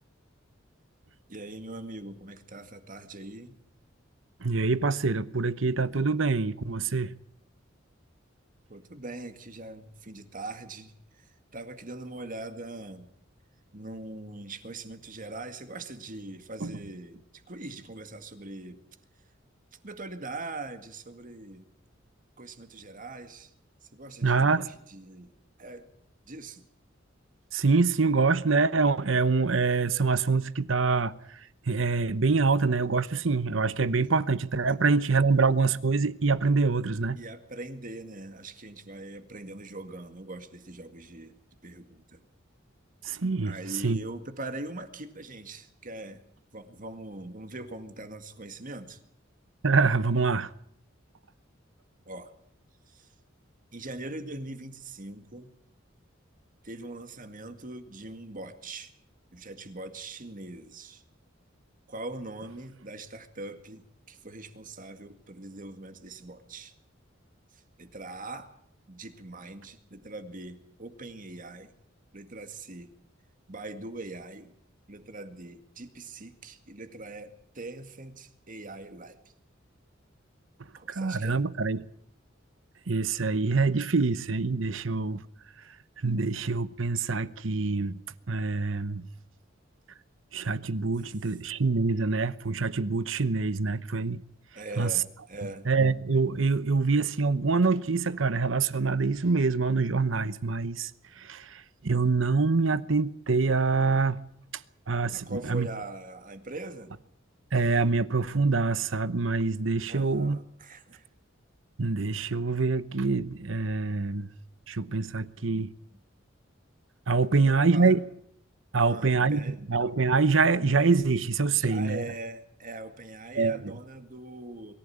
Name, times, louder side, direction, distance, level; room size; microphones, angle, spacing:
voice 1, 1.3-3.6 8.7-13.1 13.7-18.8 19.7-21.7 22.4-23.5 23.8-25.3 25.6-25.9 26.3-26.7 37.1-41.4 41.6-42.2 43.4-46.2 46.5-49.0 52.1-52.3 52.9-53.1 53.7-55.5 56.6-58.9 59.3-61.0 61.9-66.7 67.5-68.5 68.9-71.7 72.1-72.9 73.5-74.5 74.9-79.2 80.7-81.4 94.6-95.7 105.1-106.9 109.9-111.1 117.3-118.0 118.8-119.6 121.5-124.7, right 2 dB, 45° right, 2.1 m, -42 dB
voice 2, 4.4-7.1 16.6-16.7 24.2-24.7 27.5-31.1 31.7-37.2 43.0-43.6 43.8-44.0 49.6-50.5 80.9-81.8 82.9-85.2 86.0-88.0 88.3-89.0 90.3-94.2 94.8-94.9 95.7-100.9 101.2-104.2 104.9-105.7 107.5-110.4 111.8-114.3 114.7-115.7 117.1-118.0 118.7-119.4 119.7-122.0 123.4-123.8, right 4 dB, 70° right, 1.0 m, -25 dB
23.0 x 15.0 x 8.7 m
head